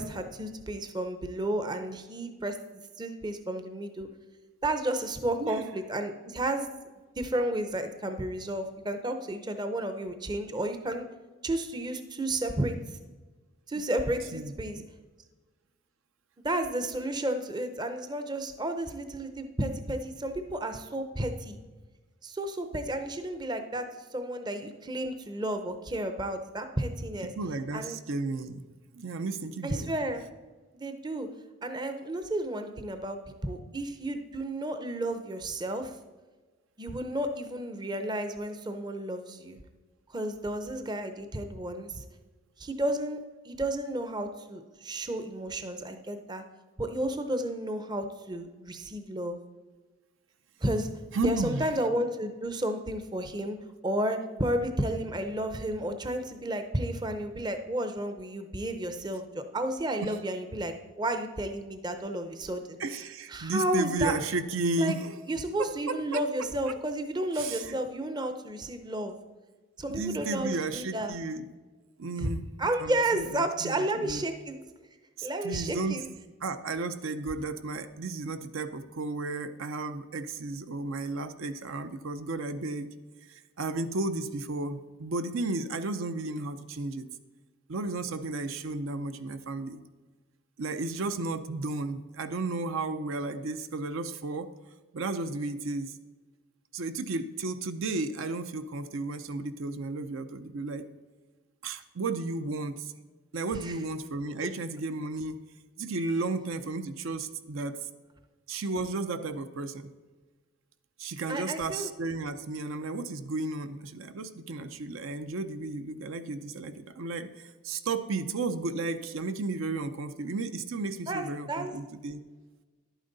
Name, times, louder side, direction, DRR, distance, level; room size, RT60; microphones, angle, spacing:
voice 1, 0.0-2.6 3.0-4.1 4.6-6.7 7.2-11.1 11.4-12.8 13.7-14.8 16.4-21.6 22.2-27.3 27.7-28.0 29.6-30.2 30.7-31.3 31.6-35.9 36.8-39.6 40.1-42.0 42.6-43.2 43.4-46.4 46.8-49.4 50.6-50.9 51.2-53.6 53.8-62.6 63.3-64.1 64.8-65.0 65.3-69.2 69.8-71.1 72.2-72.3 72.6-74.6 75.2-76.0 103.6-103.8 111.3-111.9 121.1-121.7, right 1 dB, 20° right, 8 dB, 0.6 m, -32 dB
voice 2, 14.3-14.9 27.4-28.6 28.9-29.9 51.1-51.7 60.0-60.2 62.8-65.2 65.6-66.3 66.7-66.8 67.3-67.8 69.9-71.5 72.0-72.5 72.8-74.2 75.2-76.0 76.4-82.9 83.3-87.1 87.7-89.8 90.6-94.5 94.9-95.9 96.7-100.9 101.6-102.9 103.3-105.4 105.8-107.9 108.5-109.9 111.0-122.2, right 3 dB, 65° right, 10 dB, 0.5 m, -33 dB
11.0 x 9.0 x 3.9 m, 1.3 s
head